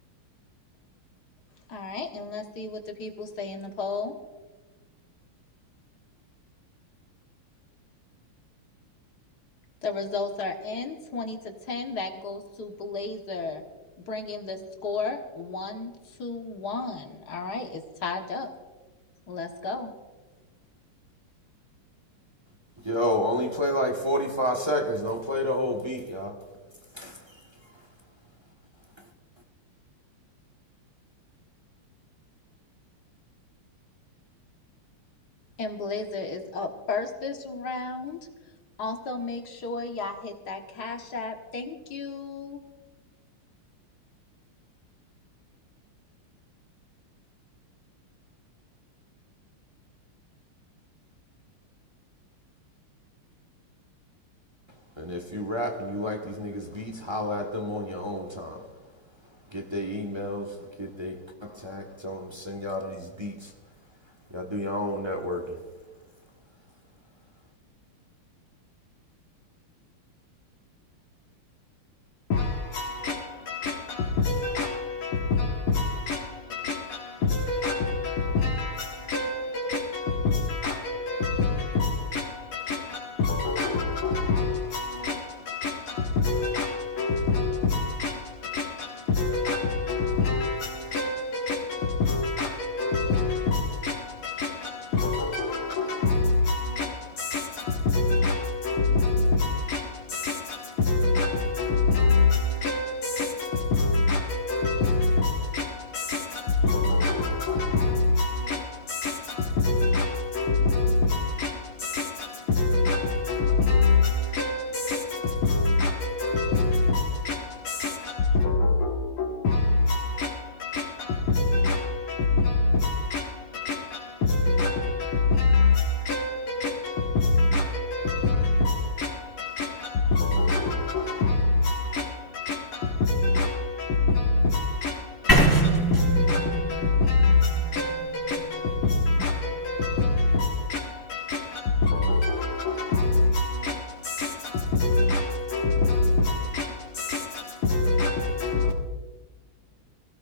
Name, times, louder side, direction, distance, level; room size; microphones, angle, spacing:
voice 1, 1.7-4.2 9.8-13.6 14.1-18.5 19.3-19.9 35.6-38.2 38.8-42.6, left 4 dB, 50° left, 1.8 m, -34 dB
voice 2, 22.8-26.4 26.9-27.4 27.7-27.9 29.0-29.1 55.0-58.8 59.5-63.5 64.3-65.7, left 1 dB, 15° right, 1.0 m, -30 dB
voice 3, 72.3-148.7, left 3 dB, 85° left, 2.5 m, -25 dB
sound 1, 135.3-139.3, right 2 dB, 10° left, 3.3 m, -24 dB
24.5 x 16.0 x 2.5 m
omnidirectional pair, 2.4 m